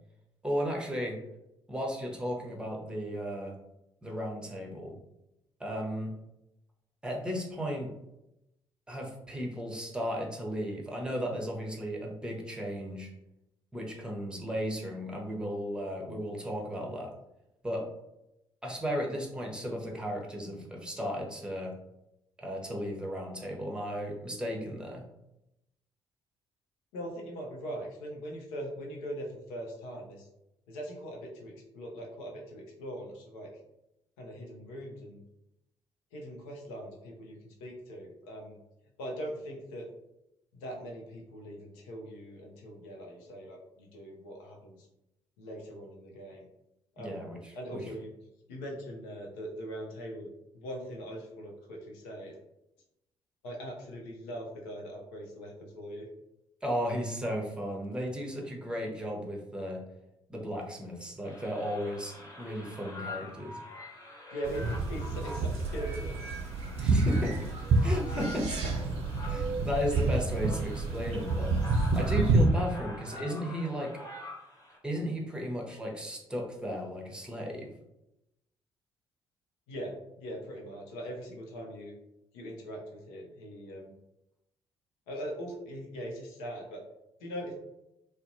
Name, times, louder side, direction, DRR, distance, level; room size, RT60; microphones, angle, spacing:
voice 1, 0.4-1.2 1.7-3.6 4.0-5.0 5.6-6.1 7.0-7.9 8.9-13.1 13.7-17.1 17.6-17.9 18.6-21.7 22.4-25.0 47.0-47.4 47.7-47.9 56.6-59.8 60.3-63.6 66.8-67.5 67.8-68.7 69.2-73.9 74.8-77.7, equal, 5° right, 0 dB, 0.8 m, -35 dB
voice 2, 26.9-30.3 30.7-33.6 34.2-35.2 36.1-38.6 39.0-39.9 40.5-44.9 45.4-46.5 47.0-47.3 47.5-48.1 48.5-52.4 53.4-56.1 64.3-66.2 73.3-73.4 79.7-81.9 82.3-84.0 85.1-86.8 87.2-87.5, equal, 70° left, 0 dB, 0.6 m, -41 dB
sound 1, 61.2-74.8, left 1 dB, 25° left, 0.9 m, -45 dB
sound 2, 64.4-72.5, right 3 dB, 55° right, 0.5 m, -28 dB
2.5 x 2.0 x 2.6 m, 0.86 s
figure-of-eight pair, 45°, 12 cm